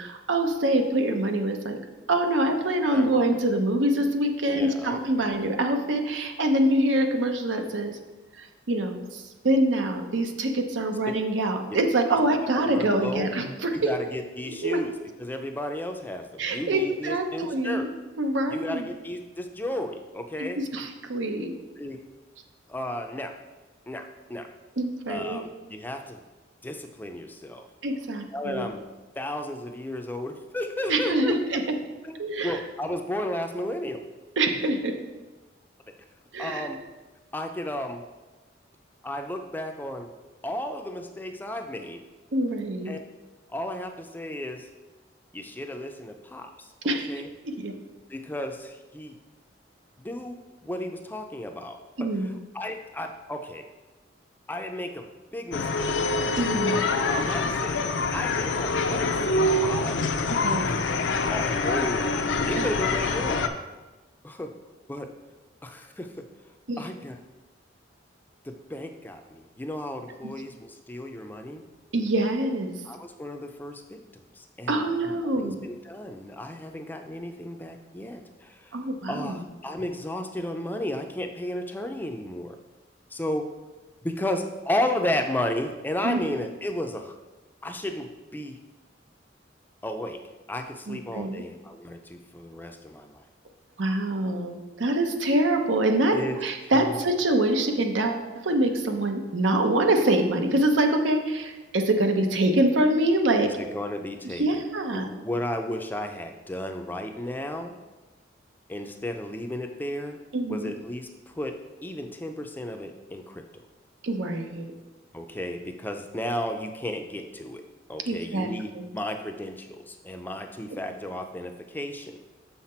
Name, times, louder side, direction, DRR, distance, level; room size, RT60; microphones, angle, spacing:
voice 1, 0.0-1.8 2.1-8.0 8.4-13.9 14.5-14.8 16.4-17.9 18.2-18.9 20.4-21.5 24.8-25.4 27.8-28.7 30.9-31.8 32.2-32.6 34.4-35.0 36.3-36.7 42.3-42.9 46.8-47.1 47.4-47.7 52.0-52.3 56.4-56.8 60.4-60.7 62.6-62.7 66.7-66.8 70.2-70.3 71.9-72.7 74.7-75.5 78.7-79.4 86.0-86.3 90.9-91.4 93.8-103.5 104.2-105.1 110.3-110.7 114.0-114.7 118.1-118.5 118.7-118.9, right 1 dB, 90° right, 5 dB, 0.8 m, -25 dB
voice 2, 4.4-5.4 11.1-11.2 12.6-13.3 13.7-17.9 18.5-20.6 21.8-22.0 22.7-23.3 23.9-24.5 25.1-26.2 26.6-27.7 28.3-28.8 29.2-31.4 32.0-34.0 36.4-36.8 37.3-38.0 39.0-40.1 40.4-42.0 42.9-43.0 43.5-44.7 45.3-47.3 48.1-49.2 50.0-53.7 54.5-56.0 56.7-60.1 60.6-60.9 61.3-63.5 64.2-64.5 64.9-65.1 65.6-66.3 66.8-67.2 68.4-71.6 72.8-74.9 75.2-78.8 79.1-82.6 83.1-83.5 84.0-87.1 87.6-88.6 89.8-90.2 90.5-93.3 96.1-96.4 96.7-97.0 103.4-104.6 104.9-107.7 108.7-110.2 110.5-113.6 115.1-122.2, left 1 dB, 10° left, 5 dB, 0.4 m, -34 dB
sound 1, 55.5-63.5, left 3 dB, 75° left, 0.5 m, -25 dB
6.5 x 5.7 x 4.3 m, 1.2 s
head